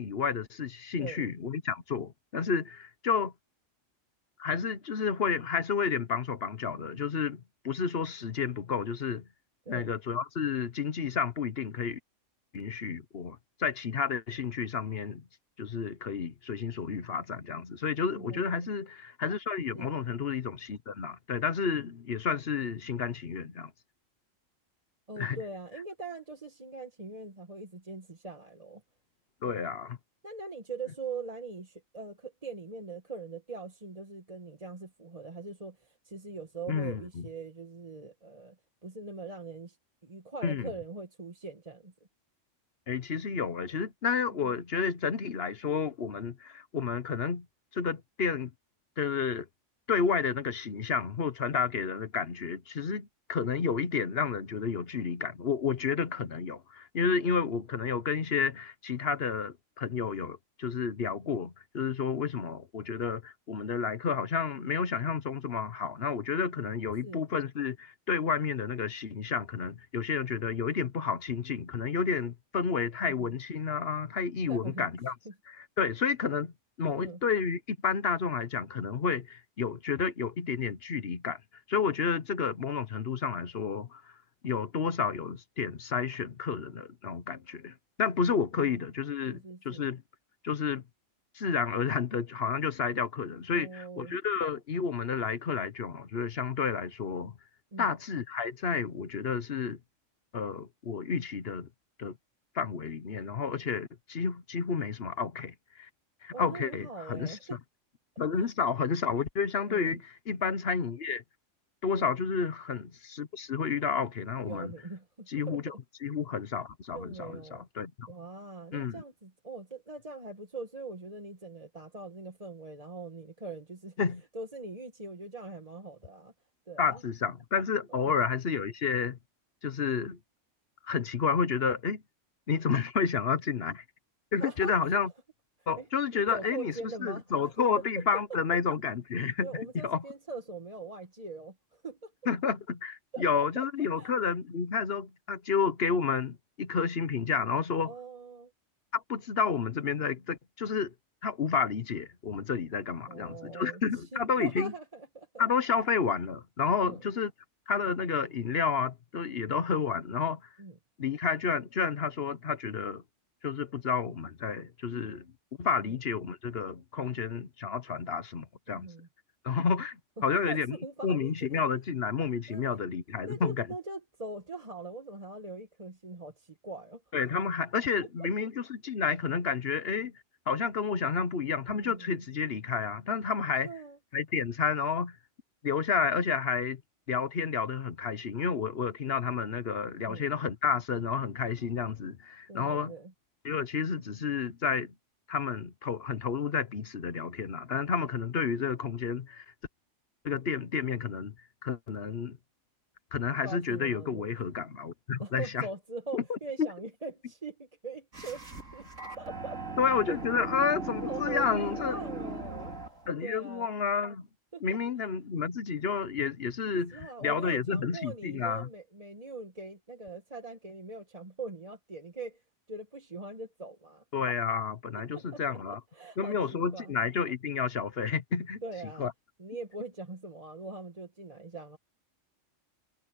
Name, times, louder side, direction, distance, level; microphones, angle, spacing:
voice 1, 0.0-3.3 4.4-7.4 7.6-9.3 9.7-12.0 12.5-15.2 15.6-23.7 25.2-25.4 29.4-30.0 36.7-37.3 40.4-40.7 42.9-47.4 47.7-48.5 49.0-49.5 49.9-75.1 75.5-76.5 76.8-81.4 81.7-84.0 84.4-89.4 89.6-90.0 90.4-90.8 91.3-97.3 97.8-99.8 100.3-101.7 102.0-102.2 102.5-105.9 106.2-107.6 108.2-111.2 111.8-114.7 115.3-115.7 116.0-118.1 118.7-119.0 124.0-124.2 126.8-129.2 129.6-130.2 130.9-132.0 132.5-133.8 134.3-135.1 135.7-139.5 139.7-140.0 142.3-147.9 148.9-150.9 151.2-154.7 155.4-157.3 157.7-160.4 161.0-163.0 163.4-165.3 165.6-168.9 169.4-170.8 171.0-173.7 177.1-180.1 180.5-183.7 184.1-185.2 185.6-186.8 187.1-192.9 193.4-194.9 195.3-199.4 200.2-201.3 201.6-202.4 203.1-205.7 206.1-206.7 209.8-212.0 213.1-214.3 214.6-218.7 224.1-225.8 226.2-228.6 229.0-229.1, left 6 dB, 55° left, 1.1 m, -31 dB
voice 2, 1.0-1.3 9.7-9.9 18.1-18.7 19.7-19.9 25.1-28.8 29.4-29.7 30.2-38.6 38.8-39.8 40.0-41.9 44.4-44.5 67.0-67.2 73.0-73.4 74.5-74.9 75.3-75.4 76.9-77.2 88.6-88.7 89.3-89.9 93.5-94.2 97.7-97.9 106.3-107.6 108.4-108.5 109.6-110.0 111.9-112.1 114.5-115.8 116.9-117.7 118.1-124.0 124.3-126.3 126.7-127.0 127.9-128.2 134.4-135.0 135.8-137.5 138.0-138.1 139.4-142.1 143.1-143.7 144.0-144.1 147.8-148.5 153.1-155.4 156.8-157.0 160.6-160.8 165.8-166.0 168.7-169.1 170.2-171.5 172.5-172.7 173.2-177.0 178.2-178.3 181.7-182.2 183.6-184.0 190.1-190.3 192.5-193.1 203.4-204.3 205.2-208.5 208.7-208.9 209.2-209.6 210.1-210.5 211.0-212.7 213.2-213.7 214.5-214.6 216.9-222.4 222.7-224.0 225.1-226.9 228.6-229.1 229.4-231.8, right 3 dB, 30° right, 1.8 m, -42 dB
sound 1, 208.1-213.1, right 2 dB, 85° right, 4.1 m, -38 dB
omnidirectional pair, 1.3 m